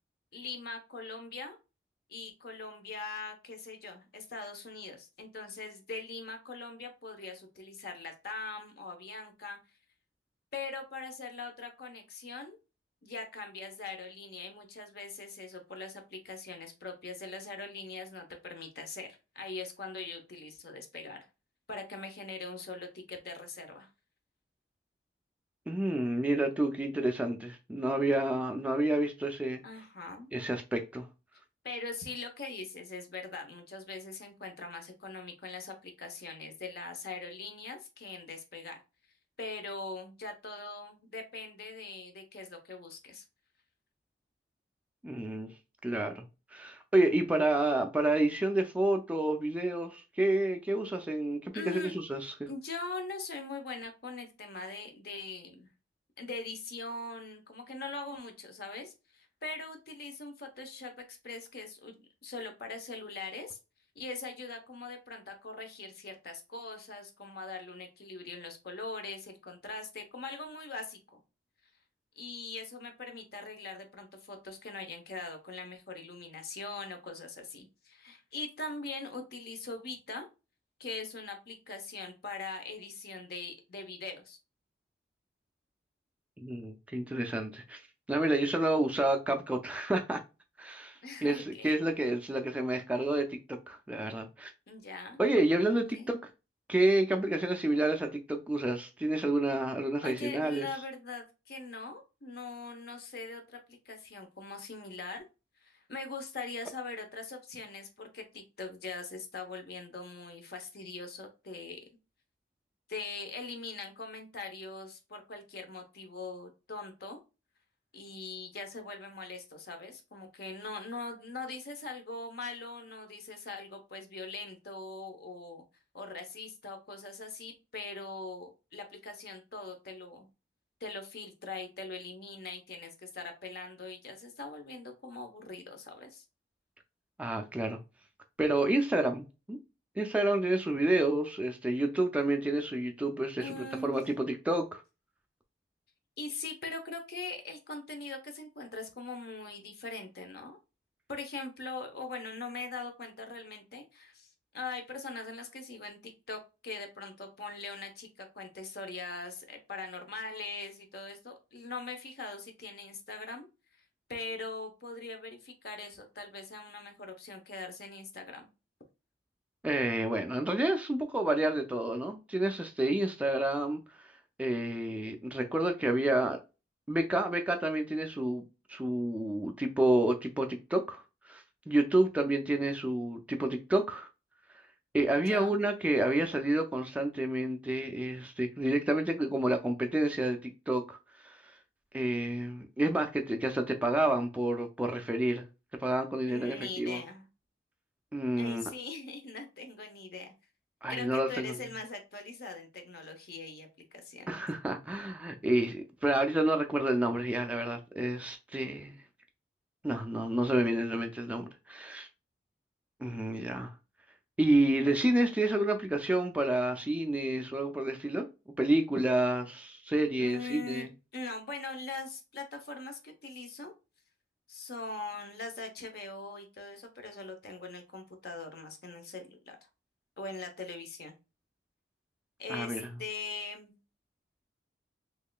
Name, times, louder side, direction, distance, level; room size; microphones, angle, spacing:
voice 1, 0.3-1.6 2.1-9.6 10.5-12.6 13.0-21.3 21.7-23.9 29.6-30.3 31.6-38.8 39.4-43.2 51.5-51.9 52.5-55.7 56.2-63.6 64.0-71.2 72.2-80.3 80.8-84.4 91.0-91.8 94.7-95.2 95.7-96.1 100.0-105.2 105.6-111.8 112.9-117.2 117.9-125.6 125.9-130.3 130.8-136.2 143.4-144.0 146.2-150.6 151.1-163.5 164.1-168.5 185.1-185.6 196.3-197.3 198.4-200.3 200.9-203.7 203.9-204.4 220.2-220.9 221.1-223.7 224.5-229.6 230.2-231.1 232.4-233.8, left 3 dB, 60° left, 0.8 m, -42 dB
voice 2, 25.7-29.6 30.3-31.1 45.0-45.5 45.8-46.2 46.5-52.5 86.4-90.2 90.6-94.5 95.2-96.3 96.7-100.7 137.2-137.8 138.4-139.6 140.0-144.8 169.6-174.1 174.4-176.4 176.9-178.4 178.7-184.1 184.9-191.0 191.2-191.3 191.9-195.4 195.8-197.0 198.1-198.7 200.8-201.6 204.3-209.0 209.8-212.1 213.0-213.7 214.4-218.3 218.6-220.9 232.5-232.9, right 1 dB, 10° right, 0.3 m, -29 dB
3.6 x 3.1 x 2.2 m
head